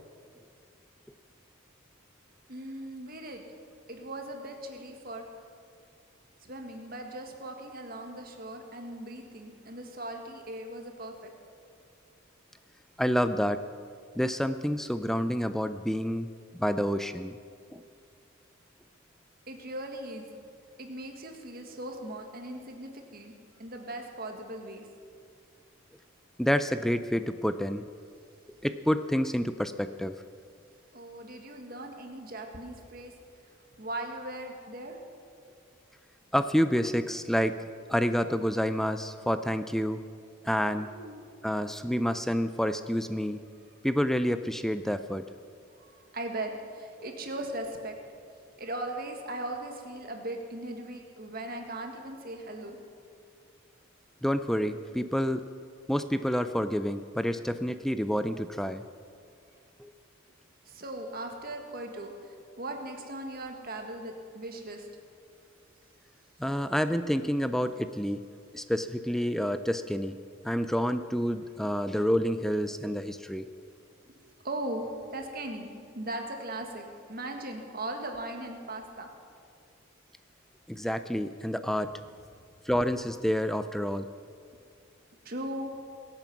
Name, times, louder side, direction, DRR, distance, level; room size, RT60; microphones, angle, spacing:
voice 1, 2.5-3.4 3.9-5.2 6.4-11.3 19.5-20.2 20.8-23.3 23.6-24.9 30.9-33.1 33.8-35.0 40.7-41.3 45.8-47.9 48.6-52.8 60.6-64.9 74.1-74.2 74.4-75.7 75.9-79.1 85.2-85.7, right 1 dB, 45° right, 3 dB, 1.7 m, -39 dB
voice 2, 13.0-13.6 14.2-16.3 16.5-17.4 17.7-17.8 26.4-27.9 28.6-30.2 36.3-40.0 40.4-40.9 41.4-43.4 43.8-45.2 54.2-55.4 55.9-58.8 59.8-59.9 66.4-68.3 68.5-70.2 70.4-73.5 80.7-81.9 82.7-84.1, equal, ahead, 10 dB, 0.3 m, -28 dB
22.0 x 8.9 x 6.0 m, 2.3 s
head